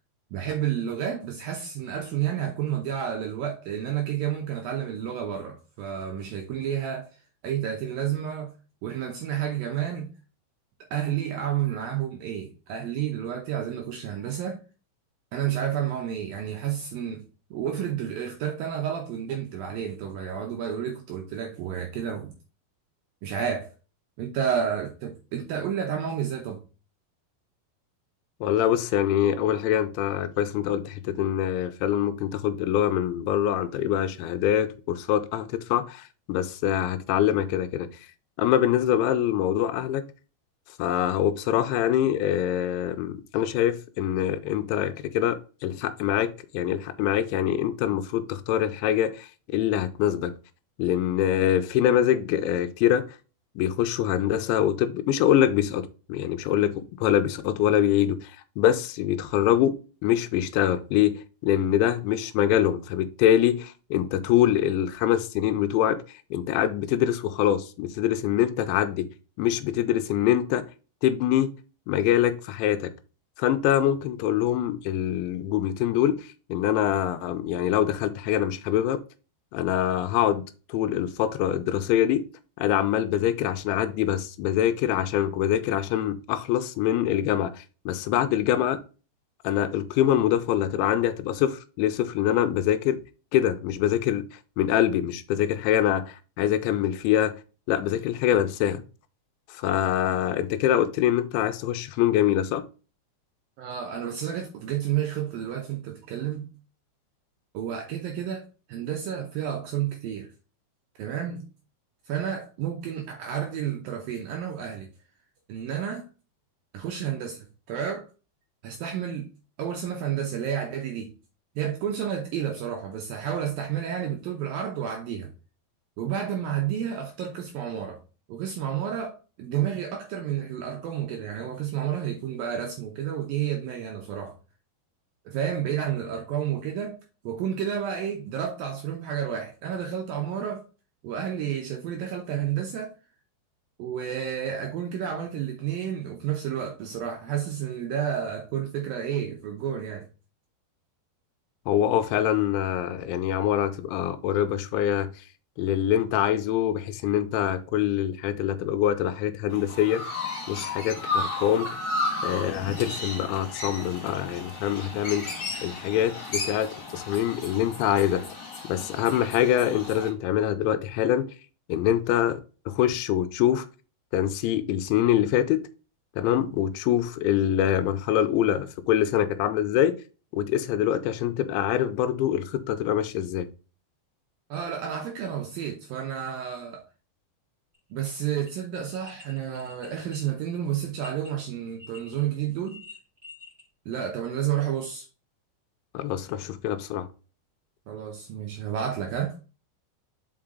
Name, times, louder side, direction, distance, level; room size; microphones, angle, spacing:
voice 1, 0.3-7.1 7.4-8.6 8.8-10.1 10.9-14.6 15.3-22.4 23.2-23.7 24.2-26.6 103.6-106.5 107.5-110.3 111.0-111.5 112.1-114.9 115.5-116.1 116.7-118.1 118.6-119.3 119.6-121.1 121.6-125.3 126.0-128.0 128.3-134.4 135.3-140.6 141.0-142.9 143.8-150.1 184.5-186.9 187.9-192.8 193.9-195.1 197.9-199.4, right 9 dB, 85° right, 2.0 m, -30 dB
voice 2, 28.4-37.9 38.4-40.0 40.8-50.3 50.8-53.0 53.6-58.3 58.6-59.8 60.0-66.0 66.3-69.1 69.4-70.6 71.0-71.5 71.9-72.9 73.4-79.0 79.5-80.4 80.7-82.2 82.6-88.8 89.4-93.0 93.3-94.3 94.6-97.4 97.7-98.8 99.5-102.6 151.7-155.1 155.6-160.0 160.5-161.7 162.2-165.3 165.6-168.2 168.7-171.3 171.7-173.7 174.1-175.7 176.2-180.0 180.3-183.5 195.9-197.1, left 11 dB, 85° left, 3.0 m, -24 dB
Chirp tweet, 159.5-170.1, left 3 dB, 50° left, 1.3 m, -34 dB
sound 1, 187.7-187.9 188.5-188.6 188.9-191.3 191.8-192.3 192.5-193.7 193.9-194.0, left 3 dB, 20° right, 2.5 m, -47 dB
5.7 x 5.5 x 3.7 m
omnidirectional pair, 5.3 m